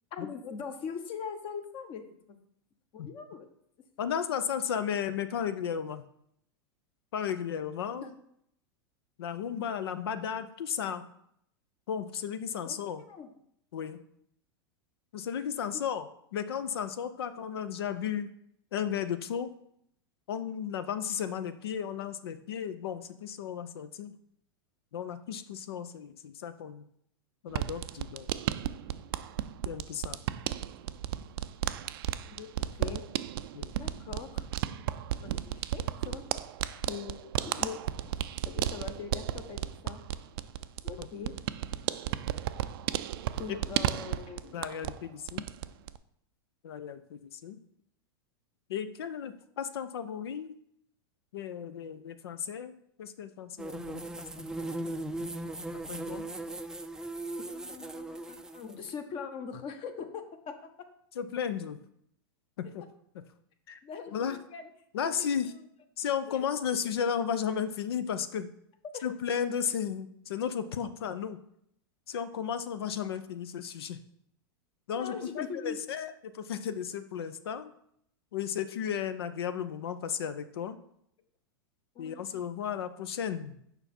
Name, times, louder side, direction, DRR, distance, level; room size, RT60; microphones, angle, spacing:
voice 1, 0.1-2.4 2.9-3.5 8.0-8.1 12.6-12.8 13.1-13.3 15.7-15.8 32.2-32.5 32.8-33.0 33.7-34.5 35.2-36.2 36.9-38.2 38.4-40.0 40.8-41.3 43.4-44.6 57.5-60.6 63.8-64.6 65.2-65.5 66.3-66.4 66.7-66.8 68.9-69.0 74.9-75.8 81.9-82.4, left 6 dB, 40° left, 7 dB, 1.1 m, -41 dB
voice 2, 4.0-6.1 7.1-8.1 9.2-11.1 11.9-13.0 13.7-14.0 15.1-18.3 18.7-19.5 20.3-24.2 24.9-26.8 27.4-28.3 29.6-30.2 33.5-33.7 41.0-41.1 43.5-43.6 44.5-45.5 46.6-47.6 48.7-50.5 51.3-52.7 53.0-54.0 54.4-54.9 55.7-56.3 61.2-61.8 62.6-62.8 63.7-63.8 64.1-64.4 64.9-65.5 66.0-68.5 69.0-71.4 72.1-74.0 74.9-77.7 78.3-80.8 82.0-83.6, left 8 dB, 80° left, 11 dB, 0.6 m, -34 dB
sound 1, 27.5-45.0 45.3-46.0, right 12 dB, 70° right, 0.4 m, -34 dB
sound 2, 53.6-58.7, right 2 dB, 5° right, 0.4 m, -38 dB
6.9 x 5.4 x 4.3 m, 0.71 s
hypercardioid pair, 110°, 13 cm